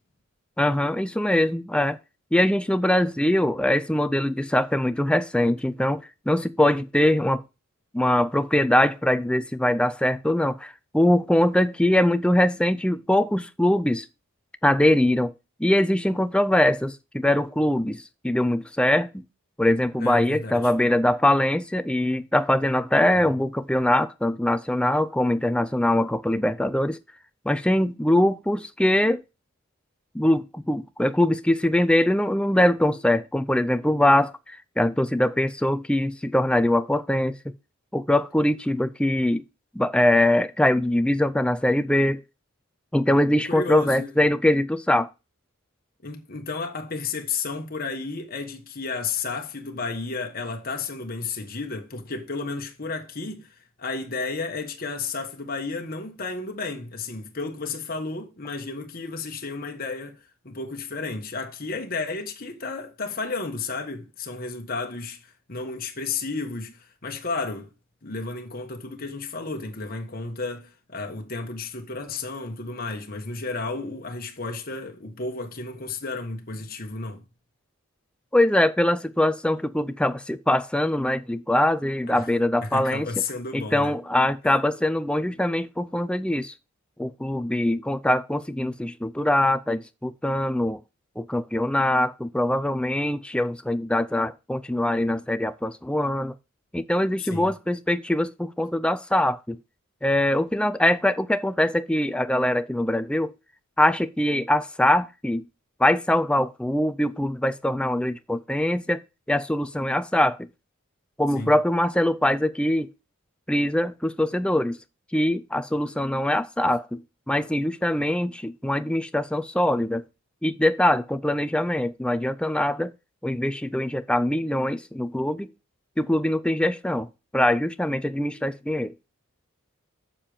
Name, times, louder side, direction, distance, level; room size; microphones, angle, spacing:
voice 1, 0.6-2.0 2.3-7.4 7.9-14.1 14.6-15.3 15.6-19.2 19.6-27.0 27.5-29.2 30.1-37.3 37.9-39.4 39.7-42.2 42.9-45.1 78.3-83.1 83.5-86.5 87.0-90.8 91.2-96.3 96.7-99.6 100.0-103.3 103.8-105.5 105.8-109.0 109.3-110.5 111.2-112.9 113.5-114.8 115.1-120.0 120.4-122.9 123.2-125.5 126.0-127.1 127.3-128.9, left 1 dB, 5° left, 0.4 m, -22 dB
voice 2, 20.0-20.7 43.5-44.1 46.0-60.2 60.4-67.7 68.0-77.2 82.1-82.3 82.6-83.9 84.4-84.6 97.3-97.4 111.3-111.5, left 4 dB, 45° left, 1.4 m, -32 dB
7.4 x 7.2 x 5.1 m
head